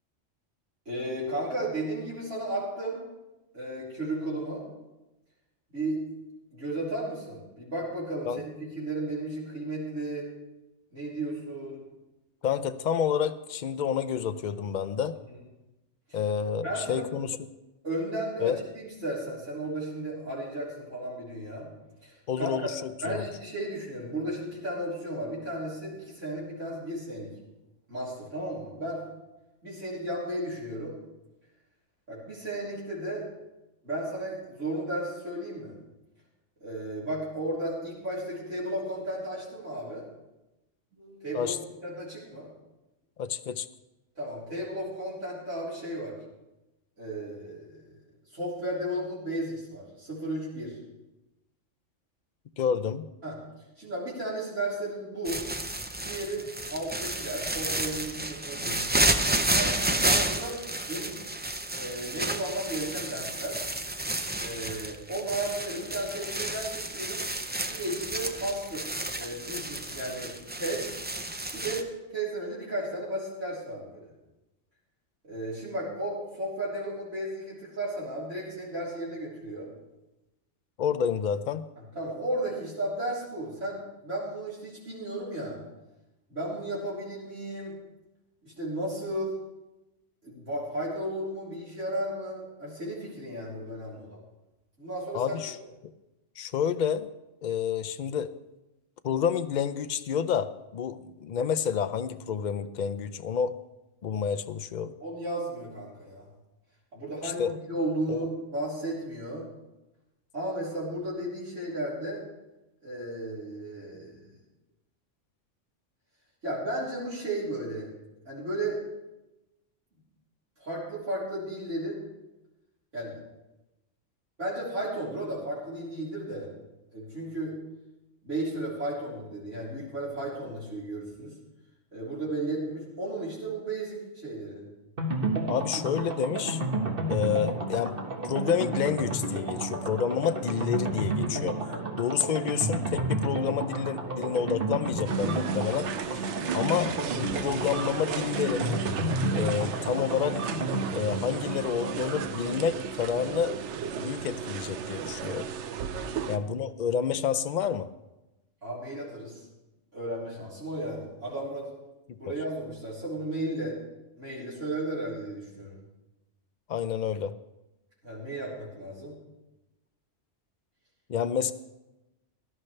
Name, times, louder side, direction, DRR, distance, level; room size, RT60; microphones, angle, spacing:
voice 1, 0.9-3.0 3.5-4.6 5.7-6.0 6.5-10.3 10.9-11.8 15.3-15.4 16.1-16.2 16.6-17.1 17.8-21.7 22.0-22.7 23.0-27.3 27.9-29.0 29.6-30.9 32.1-33.2 33.8-35.8 36.6-40.0 41.0-41.5 41.8-42.5 44.2-46.1 47.0-47.8 48.3-50.8 53.2-53.4 53.8-55.4 56.0-58.9 59.5-60.6 60.9-61.2 61.7-63.6 64.4-67.2 67.7-68.9 69.1-70.9 71.5-74.1 75.2-79.7 81.9-85.6 86.3-87.7 88.4-89.3 90.2-94.2 94.8-95.3 105.0-106.3 106.9-109.5 110.3-112.3 112.8-114.2 116.4-117.9 118.3-118.8 120.6-122.0 122.9-123.2 124.4-126.5 126.9-127.5 128.2-131.3 131.9-134.6 141.6-141.8 156.0-156.5 158.6-159.4 159.9-161.7 162.2-163.8 164.2-165.8 168.0-169.2, right 1 dB, 90° right, -8 dB, 4.1 m, -34 dB
voice 2, 12.4-15.2 16.1-17.5 18.4-18.6 22.3-23.2 41.3-41.6 43.2-43.7 52.6-53.1 80.8-81.6 95.1-95.6 96.4-97.1 97.4-98.3 99.0-103.5 104.0-104.9 107.2-107.5 108.1-108.3 135.5-136.6 137.1-138.0 138.2-141.6 142.0-146.2 146.5-146.9 147.2-148.8 149.3-150.4 150.9-153.5 153.9-155.5 156.3-157.9 162.1-162.3 166.7-167.3 171.1-171.5, left 7 dB, 50° left, 11 dB, 0.6 m, -29 dB
sound 1, 55.2-71.8, right 1 dB, 15° right, 0.3 m, -31 dB
sound 2, 135.0-153.6 153.9-154.0 154.2-154.3, right 2 dB, 50° right, 1.7 m, -31 dB
sound 3, 145.1-156.4, right 8 dB, 75° right, 0.9 m, -35 dB
17.0 x 12.0 x 3.3 m, 0.98 s
omnidirectional pair, 1.2 m